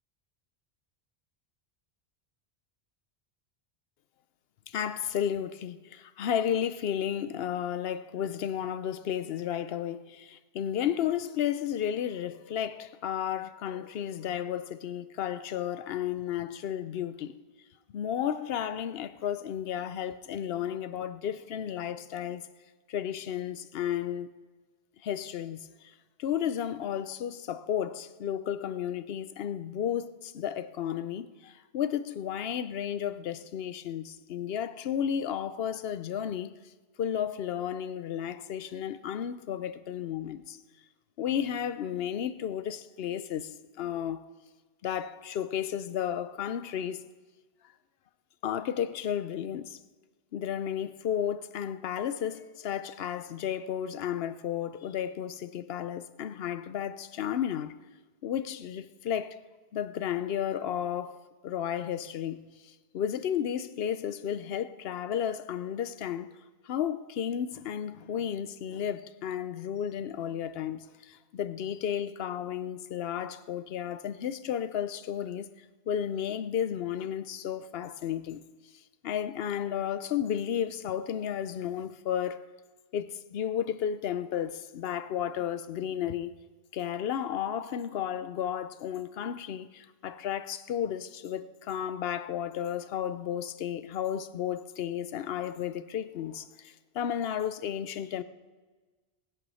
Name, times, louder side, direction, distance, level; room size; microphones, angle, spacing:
voice 1, 4.7-17.4 17.9-22.5 22.9-24.3 25.0-25.9 26.2-36.5 37.0-40.6 41.2-44.2 44.8-47.0 48.4-49.8 50.3-57.8 58.2-59.4 59.7-66.4 66.6-75.5 75.9-78.4 79.0-82.4 82.9-86.3 86.7-98.2, left 9 dB, 75° left, 0.9 m, -33 dB
19.0 x 9.3 x 5.7 m
omnidirectional pair, 1.0 m